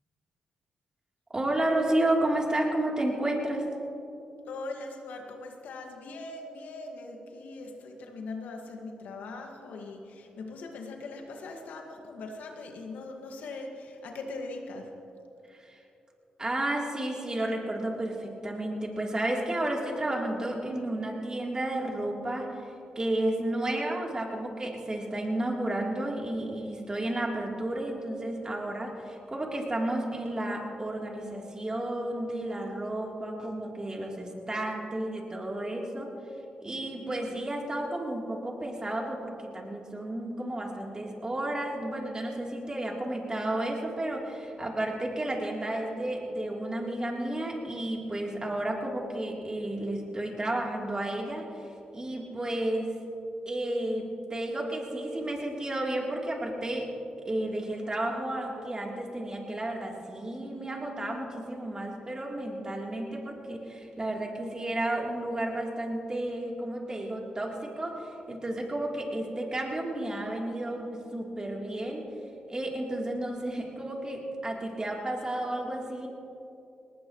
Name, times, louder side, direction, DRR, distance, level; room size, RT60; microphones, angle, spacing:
voice 1, 1.3-3.7 15.5-15.8 16.4-36.1 36.6-53.0 53.4-56.9 57.2-72.1 72.5-76.1, right 1 dB, 30° right, -1 dB, 3.4 m, -32 dB
voice 2, 4.5-14.9, left 3 dB, 85° left, 2 dB, 1.9 m, -41 dB
19.5 x 19.0 x 3.2 m, 2.8 s
cardioid pair, 60°, 3 cm